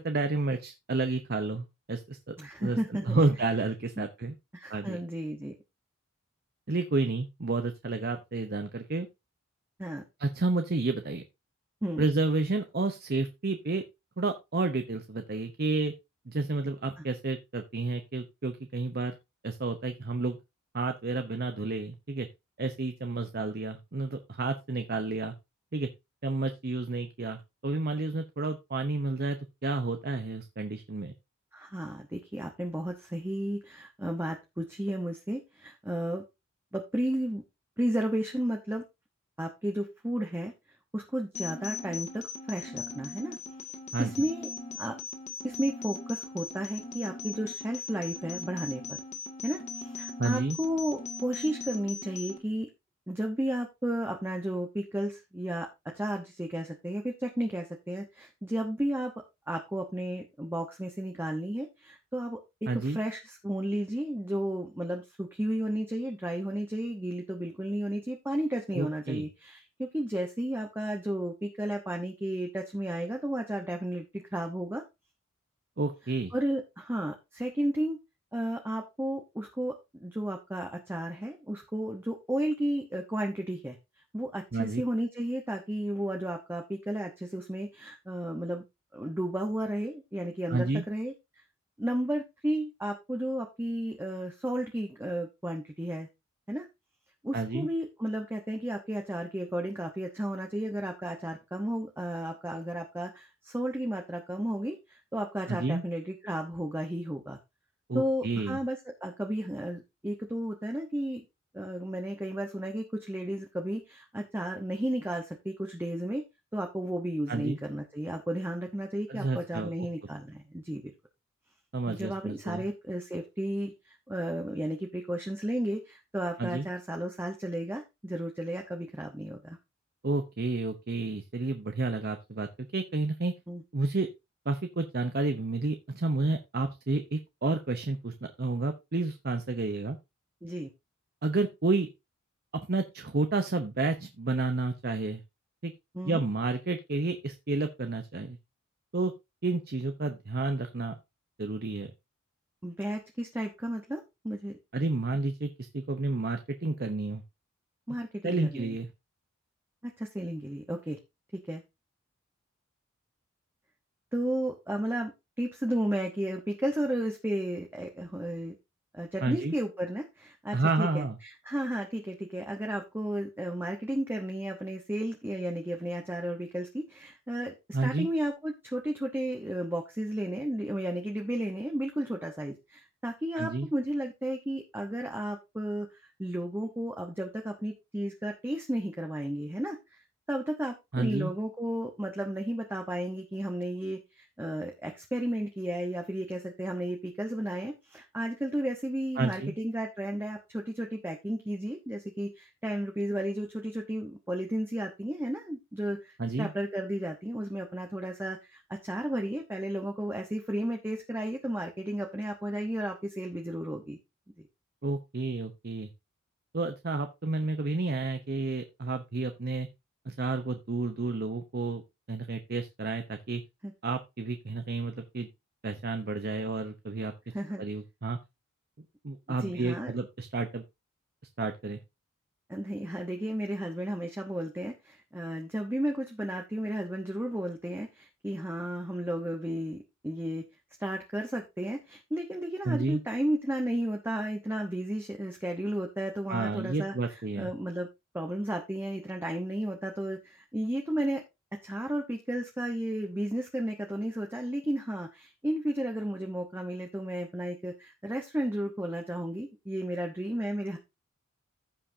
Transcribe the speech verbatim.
लगता है डेयरी मिर्च अलग ही खा लो, ऐस इस तो दाल-वाल के साथ में। हाँ जी। जी, जी। चलिए कोई नहीं, बहुत अच्छा लगा आपसे जान कर के। हाँ। अच्छा मुझे ये बताइए, हुँ, प्रिज़र्वेशन और सेफ्टी पे थोड़ा और डिटेल से बताइए कि जैसे मतलब आप कैसे करती हैं कि क्योंकि कई बार ऐसा होता है कि हम लोग हाथ वगैरह बिना धुले, ठीक है, ऐसे ही चम्मच डाल दिया, नहीं तो हाथ से निकाल लिया, ठीक है, चम्मच यूज़ नहीं किया, कभी मान लीजिए उसमें थोड़ा पानी मिल जाए तो क्या होता है उस कंडीशन में? हाँ, देखिए आपने बहुत सही अ, बात पूछी है मुझसे। अ, प प्री प्रिज़र्वेशन मतलब आपके जो फूड है, उसको ज़्यादा टाइम तक फ्रेश रखना, है ना? हाँ जी, इसमें अ, इसमें फ़ोकस होता है कि आपकी जो शेल्फ लाइफ़ है बढ़ाने पर, है ना? हाँ जी, आपको कोशिश करनी चाहिए कि जब भी आप अपना जो पिकल्स या अचार जिसे कह सकते हैं या फिर चटनी कह सकते हैं, जब भी आप आपको अपने बॉक्स में से निकालनी है, तो आप हाँ एक जी, फ्रेश स्पून लीजिए जो मतलब सूखी हुई होनी चाहिए, ड्राई होनी चाहिए, गीली तो बिल्कुल नहीं होनी चाहिए, पानी टच नहीं होना ओके, चाहिए। क्योंकि जैसे ही आपका जो पिकल है पानी के टच में आएगा, तो वो अचार डेफ़िनिटली खराब होगा। ओके, और हाँ, सेकंड थिंग अ, आपको उसको जो आपका अचार है, उसको जो ऑयल की अ, क्वांटिटी है, वो हाँ अच्छे से जी, होनी चाहिए ताकि वो जो आपका पिकल है अच्छे से उसमें अ, मतलब अ, डूबा हुआ रहे, यानी कि हाँ अंदर जी, तक रहे। नंबर थ्री आपको जो आपकी अ, सॉल्ट की अ, क्वांटिटी है, है ना? हाँ उसको जी, भी मतलब कहते हैं कि आपके अचार के अकॉर्डिंग काफ़ी अच्छा होना चाहिए। अगर आपका अचार कम हो अ, आपका अगर आपका सॉल्ट की मात्रा कम होगी, तो आपका हाँ अचार जी, डेफ़िनिटली खराब होगा ही होगा। तो ओके, हाँ, बस अ, कभी ह एक तो होता है ना कि अ, मैंने कई बार सुना है कि कुछ लेडीज़ कभी अचार नहीं निकाल सकती कुछ डेज़ में, तो आपको वो भी यूज़ हाँ नहीं जी, करना चाहिए। आपको ध्यान रखना चाहिए कि अच्छा, आपको अचार अच्छा, नहीं ओके, ओके, निकालना है। जी, बिल्कुल। समझ गया, जब आप समझ गया। सारे अ, सेफ्टी अ, यानी कि प्रिकॉशंस लेंगे, तो हाँ आपका जी। अचार सालों-साल चलेगा, ज़रूर चलेगा, कभी खराब नहीं होगा। Okay, okay. चलिए बढ़िया लगा आपसे बात करके। कहीं न कहीं हुँ, मुझे काफ़ी कुछ जानकारी भी मिली। अच्छा मैं आपसे एक और क्वेश्चन पूछना चाहूँगा, प्लीज़ उसका आंसर करिएगा। जी। अगर कोई अपना छोटा-सा बैच बनाना चाहे, ठीक? या हुँ। मार्केट के लिए स्केल अप करना चाहे, तो किन चीज़ों का ध्यान रखना ज़रूरी है? बैच किस टाइप का मतलब? मुझे अरे मान लीजिए किसी को अपनी मार्केटिंग करनी हो, ठीक? मार्केटिंग सेलिंग के करनी है। लिए। अच्छा सेलिंग के लिए, ओके, ठीक है। तो अ, मतलब टिप्स दूँ मैं कि पिकल्स और इस पे अ, होए अ, हाँ चटनीज़ जी। के ऊपर ना? अच्छा हाँ, हाँ, ठीक है। हाँ। हाँ, हाँ, ठीक है, ठीक है। अगर आपको अ, मार्केटिंग करनी है अपने सेल की यानी कि अपने अचार और पिकल्स की अ, हाँ जी। स्टार्टिंग में आपको छोटे-छोटे अ, बॉक्सेज़ लेने हैं डि यानी कि डिब्बे लेने हैं, बिल्कुल छोटा साइज़। ताकि हाँ आप जी। मुझे लगता है कि अगर आप अ, लोगों को अब जब तक अपनी चीज़ का टेस्ट नहीं करवाएँगे, है ना? तब तक आप हाँ जी। लोगों को मतलब नहीं बता पाएँगे कि हमने ये अ, एक्सपेरिमेंट किया है या फिर ये कह सकते हैं हमने ये पिकल्स बनाए हैं। आजकल तो वैसे भी हाँ जी। मार्केटिंग का ट्रेंड है, आप छोटी-छोटी पैकिंग कीजिए, जैसे कि ₹टेन रुपीज़ वाली जो छोटी-छोटी पॉलीथीन सी आती हैं, है ना? जो हाँ जी। स्टेपलर कर दी जाती हैं, उसमें अपना थोड़ा-सा अचार भरिए, पहले लोगों को ऐसे ही फ्री में टेस्ट कराइए, तो मार्केटिंग अपने आप हो जाएगी और आपकी सेल भी ज़रूर होगी। जी। Okay, okay. तो अच्छा आपके मन में कभी नहीं आया कि आप भी अपने अचार को दूर-दूर लोगों को कहीं न कहीं टेस्ट कराएँ ताकि आपकी भी कहीं न कहीं मतलब कि पहचान बढ़ जाए और कभी आपकी सुपारी हो हाँ, उम, आप जी भी एक हाँ। मतलब स्टार्टअप स्टार्ट करें? नहीं, हाँ, देखिए मेरे हस्बैंड हमेशा बोलते हैं अ, जब भी मैं कुछ बनाती हूँ मेरे हस्बैंड ज़रूर बोलते हैं कि हाँ, हम लोग भी ये स्टार्ट कर सकते हैं। लेकिन देखिए ना हाँ आजकल जी। टाइम इतना नहीं होता, इतना बिज़ी श शेड्यूल होता है तो वहाँ हाँ, ये थोड़ा-सा तो बात सही है। अ, मतलब प्रॉब्लम्स आती हैं, इतना टाइम नहीं होता तो ये तो मैंने अचार और पिकल्स का ये बिज़नेस करने का तो नहीं सोचा लेकिन हाँ, इन फ्यूचर अगर मुझे मौका मिले तो मैं अपना एक रेस्टोरेंट ज़रूर खोलना चाहूँगी। ये मेरा ड्रीम है, मेरे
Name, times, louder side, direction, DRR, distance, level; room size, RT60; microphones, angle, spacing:
voice 1, 0.0-2.3 2.6-2.8 3.0-4.4 4.7-5.0 6.7-9.1 10.2-11.2 12.0-13.8 14.2-15.9 16.3-19.2 19.4-20.4 20.7-22.3 22.6-25.3 25.7-25.9 26.2-31.1 43.9-44.1 50.2-50.6 62.7-63.0 68.7-69.2 75.8-76.3 84.5-84.8 90.5-90.8 97.3-97.7 105.5-105.8 107.9-108.6 117.3-117.6 119.1-119.7 121.7-122.6 126.4-126.7 130.0-133.3 133.7-134.1 134.5-140.0 141.2-141.9 142.5-145.2 145.6-145.7 146.0-148.4 148.9-149.1 149.4-150.9 151.4-151.9 154.7-157.2 158.2-158.9 169.2-169.5 170.5-171.2 177.7-178.1 183.3-183.7 190.9-191.3 199.2-199.5 206.2-206.5 214.8-215.9 216.5-219.7 220.1-221.8 222.1-223.4 223.8-225.3 225.6-227.1 227.6-228.2 229.0-230.6 231.4-231.8 242.6-243.0 246.3-247.5, right 3 dB, 50° right, 8 dB, 0.8 m, -30 dB
voice 2, 2.4-3.2 4.0-4.1 4.5-5.5 9.8-10.0 11.8-12.0 31.5-36.2 36.7-37.4 37.8-38.8 39.4-40.5 40.9-43.4 44.0-44.5 44.8-45.0 45.4-49.0 49.4-52.7 53.1-59.1 59.5-74.8 76.3-78.0 78.3-83.8 84.1-88.6 88.9-91.1 91.8-96.1 96.5-96.7 97.2-107.4 107.9-111.2 111.5-116.2 116.5-120.9 121.9-129.6 133.5-133.6 140.4-140.7 145.9-146.2 152.6-154.6 157.9-158.8 159.8-161.0 161.3-161.6 164.1-168.5 168.9-177.5 177.8-190.0 190.3-214.0 214.4-214.5 223.6-223.7 227.3-227.6 229.4-229.9 232.5-240.4 240.8-247.9 248.1-251.2 251.5-260.8, right 1 dB, 10° right, 3 dB, 1.0 m, -33 dB
sound 1, 41.3-52.4, left 5 dB, 35° left, 1.9 m, -40 dB
15.0 x 5.7 x 2.7 m, 0.23 s
head